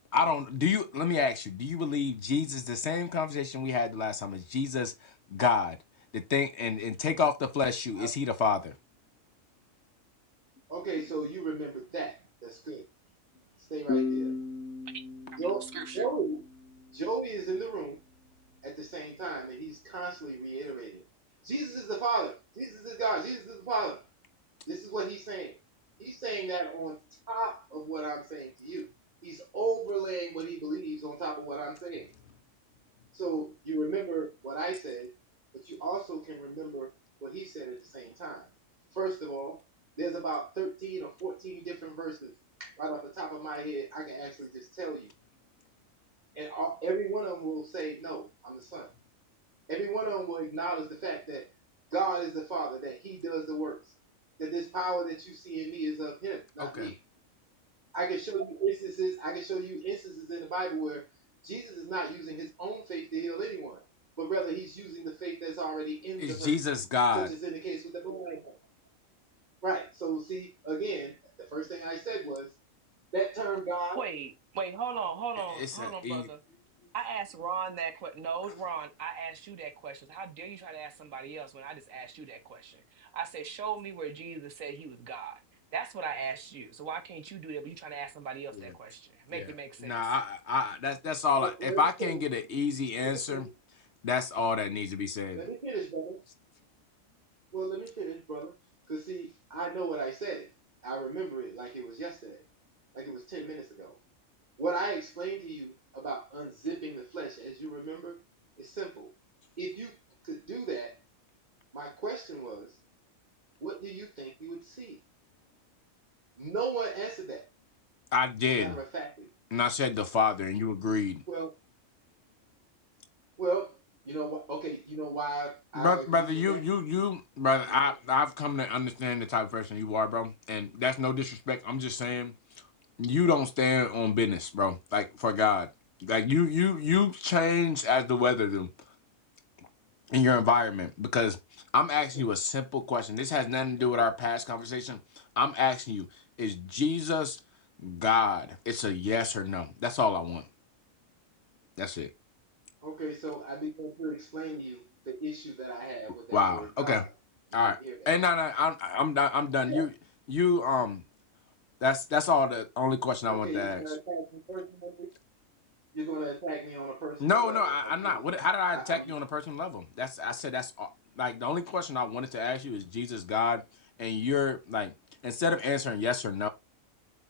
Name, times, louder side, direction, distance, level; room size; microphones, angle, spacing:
voice 1, 0.1-4.9 5.3-5.8 6.1-8.7 56.6-56.9 66.2-67.3 75.6-76.3 88.6-88.7 89.3-89.4 89.9-93.5 94.0-95.4 118.1-118.8 119.5-121.2 125.8-132.3 133.0-135.7 136.0-138.7 140.1-141.4 141.7-145.0 145.4-146.1 146.4-147.4 147.8-150.4 151.8-152.1 156.3-157.0 157.5-157.8 158.1-159.9 160.3-161.0 161.8-163.8 167.2-170.9 171.2-173.6 174.0-174.9 175.2-176.5, left 5 dB, 60° left, 1.0 m, -28 dB
voice 2, 10.7-12.8 13.6-14.4 15.4-15.7 15.9-16.4 16.9-18.0 18.6-21.0 21.4-24.0 24.7-25.6 26.0-27.0 27.3-28.9 29.2-32.1 33.1-35.1 35.5-36.9 37.2-38.5 38.9-39.6 40.0-42.3 42.6-45.1 46.3-48.9 49.7-51.5 51.9-53.9 54.4-57.0 57.9-61.1 61.4-63.8 64.2-66.6 67.1-68.6 69.6-72.5 73.1-74.0 91.4-92.2 93.0-93.5 95.3-96.2 97.5-98.5 98.9-100.5 100.8-102.4 102.9-104.0 104.6-108.2 108.6-109.1 109.6-110.0 110.2-111.0 111.7-112.8 113.6-115.0 116.4-117.5 118.6-119.3 121.3-121.5 123.4-123.8 124.0-126.6 127.7-127.8 152.8-157.1 157.5-158.0 159.7-159.9 163.3-165.1 165.9-168.2 168.7-169.1, right 3 dB, 35° right, 1.4 m, -35 dB
sound 1, 13.9-17.3, left 4 dB, 75° left, 2.0 m, -35 dB
voice 3, 15.3-16.1 74.0-76.4 76.9-85.4 85.7-90.0, right 6 dB, 75° right, 1.5 m, -38 dB
7.9 x 3.4 x 3.8 m
omnidirectional pair, 1.4 m